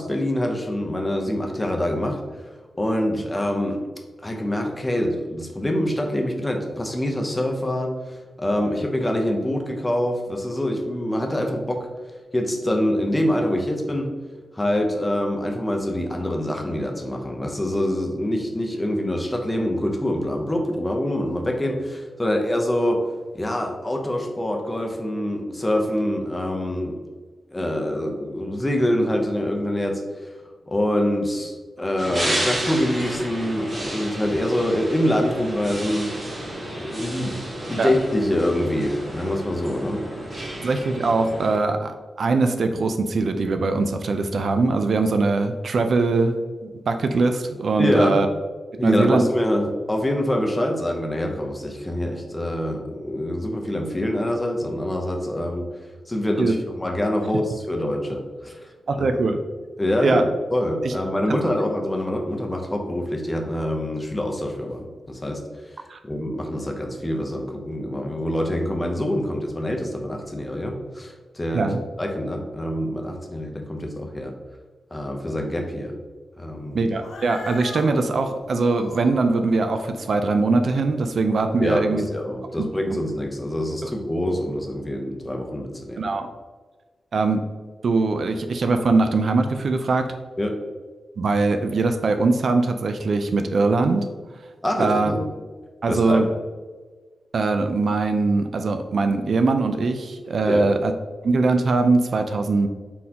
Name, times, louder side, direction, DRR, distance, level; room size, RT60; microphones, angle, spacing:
voice 1, 0.0-2.5 2.8-3.8 4.2-11.9 12.3-14.1 14.5-23.0 23.3-27.0 27.5-30.3 30.7-36.1 36.7-37.4 37.7-40.0 47.8-48.2 48.8-55.6 56.1-58.6 58.9-59.2 59.8-65.4 66.0-71.7 72.0-74.3 74.9-75.9 76.4-76.9 81.6-86.1 90.4-90.5 94.6-95.2 95.9-96.2 100.4-100.7, left 1 dB, 15° left, 2 dB, 0.6 m, -25 dB
sound 1, 32.0-41.6, right 1 dB, 35° right, 1.1 m, -32 dB
voice 2, 40.6-48.3 48.8-49.2 56.4-56.5 58.9-59.4 60.0-60.3 60.8-60.9 65.9-66.0 71.5-71.8 76.7-82.1 82.9-83.0 86.0-86.3 87.1-87.4 87.8-90.1 91.2-94.0 94.8-95.1 95.8-96.3 97.3-100.9 101.2-102.7, right 3 dB, 60° right, 7 dB, 0.3 m, -21 dB
Cat, 76.9-81.5, left 2 dB, 75° left, 0.7 m, -40 dB
4.0 x 3.7 x 2.8 m, 1.4 s
wide cardioid pair, 120°, 0 cm